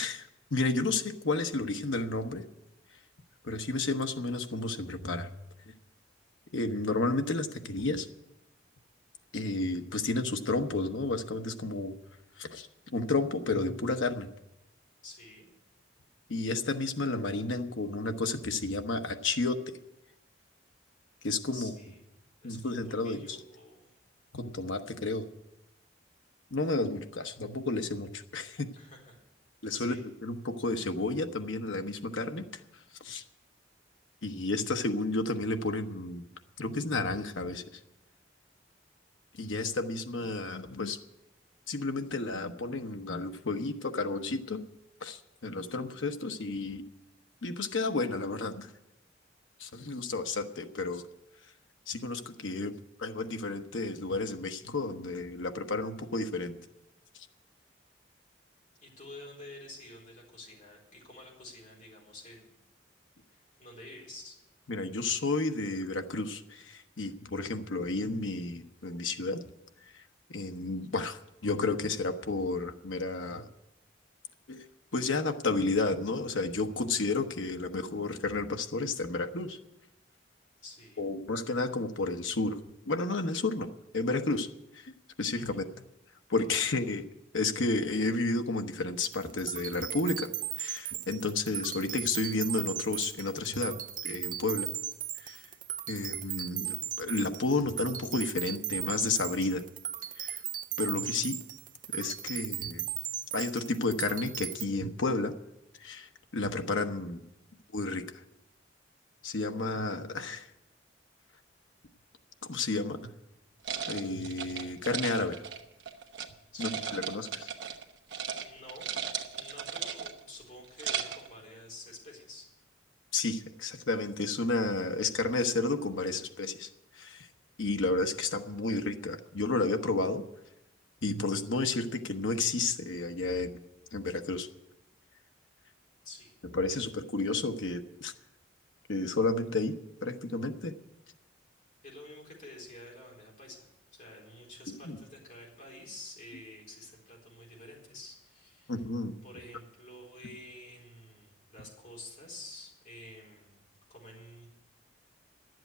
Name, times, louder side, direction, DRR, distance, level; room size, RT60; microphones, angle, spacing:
voice 1, 0.0-2.4 3.4-5.3 6.5-8.1 9.3-11.9 12.4-12.7 12.9-14.3 16.3-19.7 21.2-21.7 22.4-23.4 24.3-25.3 26.5-28.7 29.6-32.4 33.0-33.2 34.2-36.2 36.6-37.6 39.3-41.0 41.7-44.6 45.0-46.8 47.4-48.7 49.6-51.0 51.9-56.6 64.7-69.4 70.3-73.5 74.5-74.7 74.9-79.6 81.0-82.6 82.9-83.7 83.9-84.5 84.8-84.9 85.2-85.6 86.3-87.0 87.3-90.3 90.6-93.8 94.0-94.7 95.2-95.4 95.9-99.6 100.2-100.4 100.8-101.4 101.9-102.9 103.3-105.3 105.8-107.2 107.7-108.0 109.2-110.5 112.5-113.0 113.9-115.4 116.6-117.5 123.1-126.7 127.0-127.3 127.6-130.2 131.0-133.6 133.9-134.5 136.5-138.1 138.9-139.8 140.0-140.7 144.9-145.0 148.7-149.2, left 3 dB, 85° left, 7 dB, 1.0 m, -31 dB
voice 2, 15.0-15.5 21.5-22.1 22.4-23.9 28.8-29.2 29.7-30.0 58.8-62.6 63.3-64.4 80.6-81.0 86.5-86.8 116.5-117.0 118.4-122.5 136.0-136.3 141.8-148.8 149.2-154.5, left 2 dB, 40° left, -2 dB, 4.1 m, -49 dB
sound 1, 89.0-104.6, right 12 dB, 45° right, 0.5 m, -37 dB
sound 2, 113.6-116.3 116.6-117.8 118.1-118.4 118.7-120.2 120.6-121.3, right 7 dB, 75° right, 1.1 m, -36 dB
11.0 x 7.8 x 9.3 m, 0.89 s
head